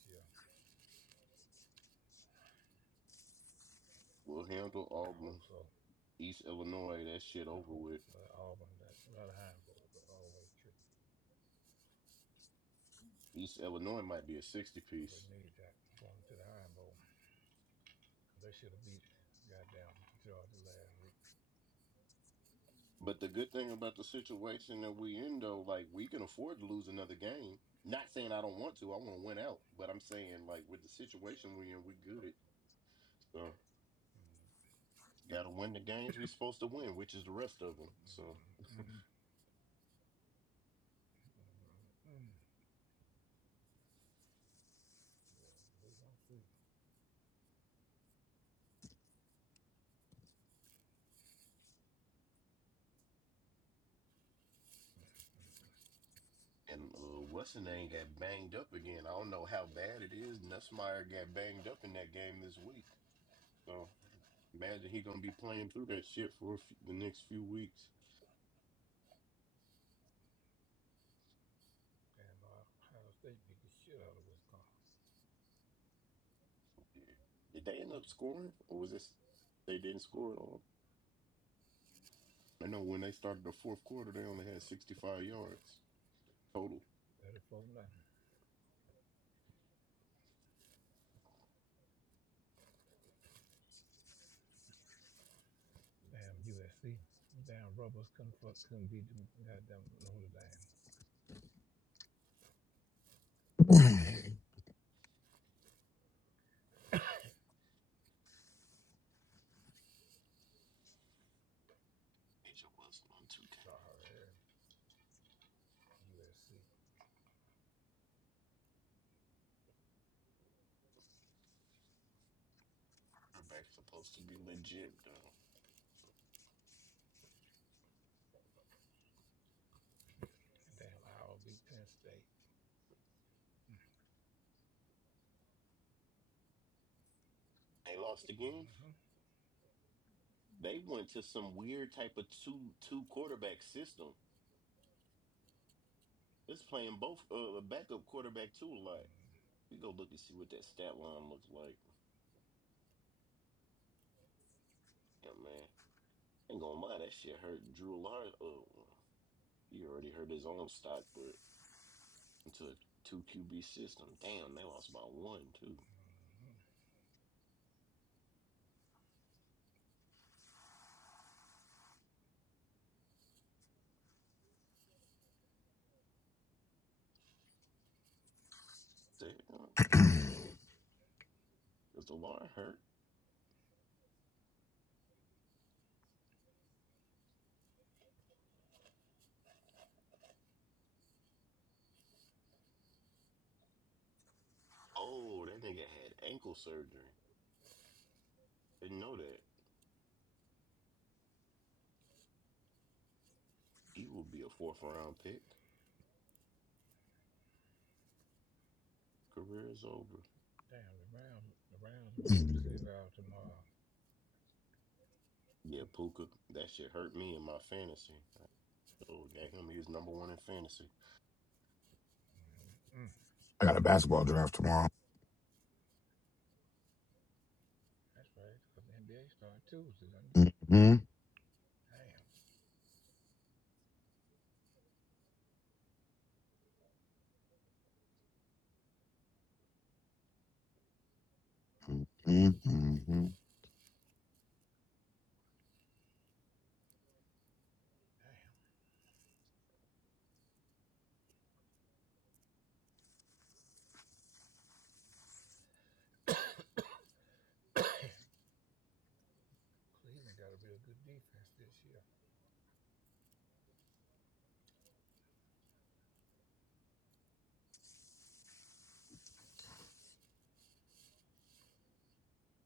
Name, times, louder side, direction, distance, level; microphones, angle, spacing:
voice 1, 0.0-1.7 2.3-2.7 5.0-5.7 7.5-10.5 12.1-12.2 13.2-13.4 15.0-17.5 17.9-18.0 18.4-21.1 31.3-31.5 32.2-32.3 33.4-33.6 34.1-35.0 36.1-36.3 38.0-39.0 41.2-42.4 45.3-46.5 50.6-50.8 51.2-51.5 54.7-55.9 57.2-57.4 57.9-58.0 60.2-60.4 60.7-60.8 61.6-61.7 62.6-63.0 63.3-63.9 64.2-64.5 65.3-65.4 68.2-68.4 69.1-69.2 69.7-69.8 71.6-71.7 72.2-74.8 75.1-75.2 80.1-80.2 81.8-82.5 84.3-84.7 85.5-85.6 87.2-88.4 90.6-90.8 92.6-93.6 94.3-94.4 94.7-94.8 95.1-100.8 102.4-102.5 103.0-103.2 105.2-105.8 106.7-107.4 109.7-110.7 111.7-111.8 113.2-114.4 114.9-116.7 117.0-117.1 120.4-120.5 124.1-124.4 125.3-126.1 127.2-127.6 128.3-128.9 130.0-132.2 133.7-133.9 138.6-138.9 139.6-139.7 149.0-149.4 154.2-154.3 165.8-166.7 173.2-173.3 174.4-175.2 177.2-177.5 178.1-178.2 188.0-188.1 188.7-188.9 189.4-189.9 190.2-190.3 191.9-192.3 192.8-193.0 197.6-198.1 198.4-198.5 202.1-202.3 203.9-204.0 206.0-206.1 210.7-213.7 215.8-215.9 218.9-219.1 221.8-222.0 222.3-223.3 228.1-230.4 231.9-233.1 236.8-236.9 242.5-242.7 243.1-244.0 248.2-248.6 249.0-249.3 255.6-258.3 260.0-262.0 269.4-270.1 270.6-271.8, right 11 dB, 60° right, 5.1 m, -54 dB
voice 2, 4.2-5.4 6.2-8.0 13.3-15.3 23.0-27.6 27.8-32.3 32.9-33.6 35.2-39.0 56.7-62.8 63.7-64.2 64.5-68.2 76.9-77.2 77.5-79.2 79.7-80.6 82.4-85.8 86.5-86.8 91.2-91.4 112.4-113.7 123.3-125.3 137.8-138.9 140.6-144.1 146.5-149.1 149.7-151.8 155.2-155.7 156.5-159.0 159.7-161.4 162.5-162.8 163.0-165.8 179.2-180.1 181.9-182.8 194.9-197.1 198.8-199.4 203.9-205.4 209.3-210.2 215.6-218.5 219.1-221.2, right 5 dB, 30° right, 2.2 m, -48 dB
voice 3, 103.6-104.3 178.7-178.8 179.8-180.5 212.2-212.6 223.6-224.9 230.3-231.0 241.9-243.3 269.6-269.7, left 3 dB, 15° left, 0.8 m, -27 dB
cardioid pair, 110°, 17 cm